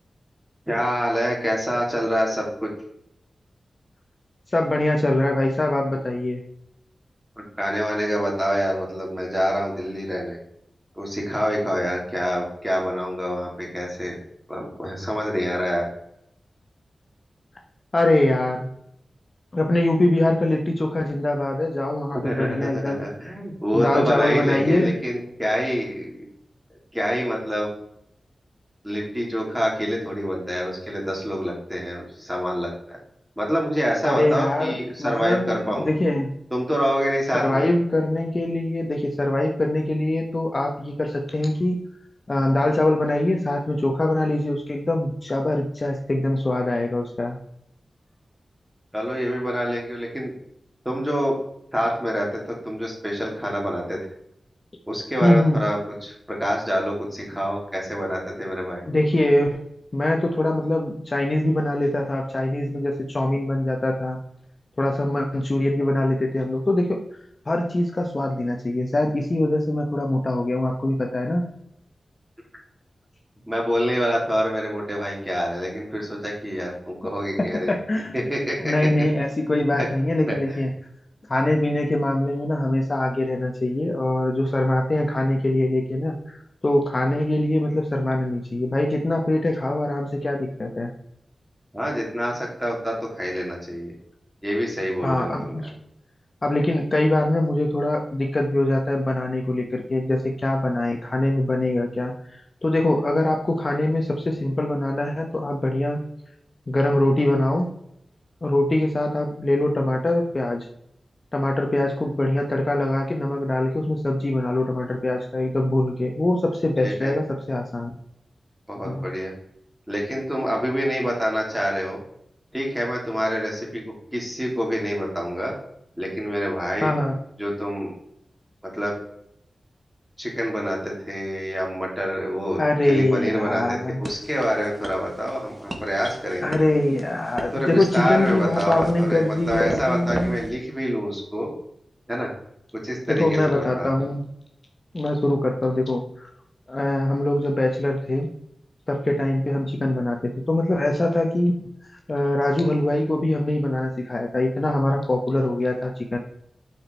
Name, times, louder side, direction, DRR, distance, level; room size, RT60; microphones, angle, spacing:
voice 1, 0.7-2.7 7.6-10.4 10.9-14.1 14.5-15.9 22.1-26.2 26.9-27.7 28.8-33.0 33.4-35.9 36.5-37.7 48.9-50.3 50.8-51.4 51.7-54.0 54.9-58.8 73.5-77.7 78.1-79.0 79.8-79.9 80.3-80.6 91.7-93.9 94.4-95.6 116.8-117.1 118.7-119.3 119.9-122.0 122.5-125.5 126.0-126.9 127.4-127.9 128.6-129.0 130.2-132.6 132.9-136.6 137.5-141.5 142.1-142.3 142.7-143.9, equal, 5° right, -2 dB, 3.0 m, -26 dB
voice 2, 4.5-6.4 17.9-18.7 19.5-23.0 23.7-24.9 34.0-36.3 37.3-41.8 42.3-47.4 55.2-55.6 58.8-59.6 59.9-64.2 64.8-67.0 67.5-71.5 77.4-78.2 78.6-80.7 81.3-90.9 95.0-95.7 96.4-106.0 106.7-107.7 108.4-110.7 111.3-118.0 118.8-119.1 126.8-127.2 132.6-134.0 136.4-140.4 143.1-144.2 144.9-146.3 146.7-148.3 148.9-151.6 152.1-156.2, left 1 dB, 35° left, 2 dB, 1.1 m, -23 dB
sound 1, 134.0-140.5, right 1 dB, 25° right, 1.4 m, -35 dB
8.7 x 6.1 x 4.5 m, 0.76 s
wide cardioid pair, 90°, 0 cm